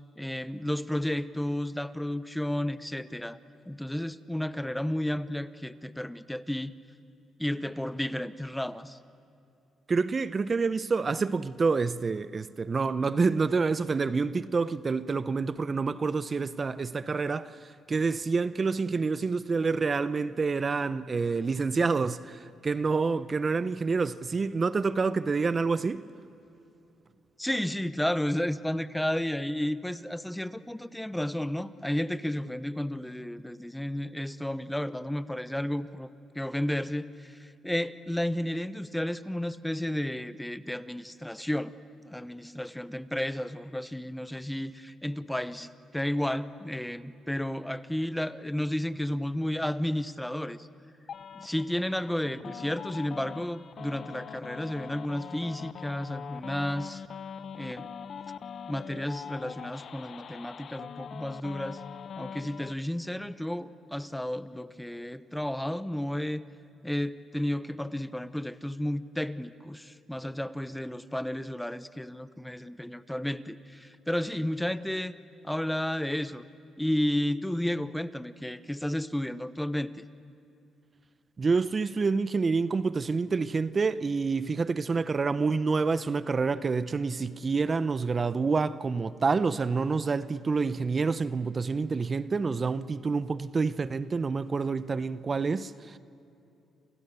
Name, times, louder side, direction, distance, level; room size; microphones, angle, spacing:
voice 1, 0.2-3.4 3.7-6.7 7.4-9.0 27.4-36.1 36.3-41.7 42.0-50.7 51.3-57.0 57.5-57.9 58.7-61.8 62.2-66.4 66.8-75.1 75.4-76.4 76.8-80.0, left 1 dB, 5° left, 0.9 m, -32 dB
voice 2, 9.9-26.0 81.4-96.0, right 4 dB, 35° right, 0.7 m, -28 dB
sound 1, 51.1-62.7, left 7 dB, 55° left, 0.7 m, -42 dB
28.5 x 28.0 x 6.9 m
cardioid pair, 90°, 0 cm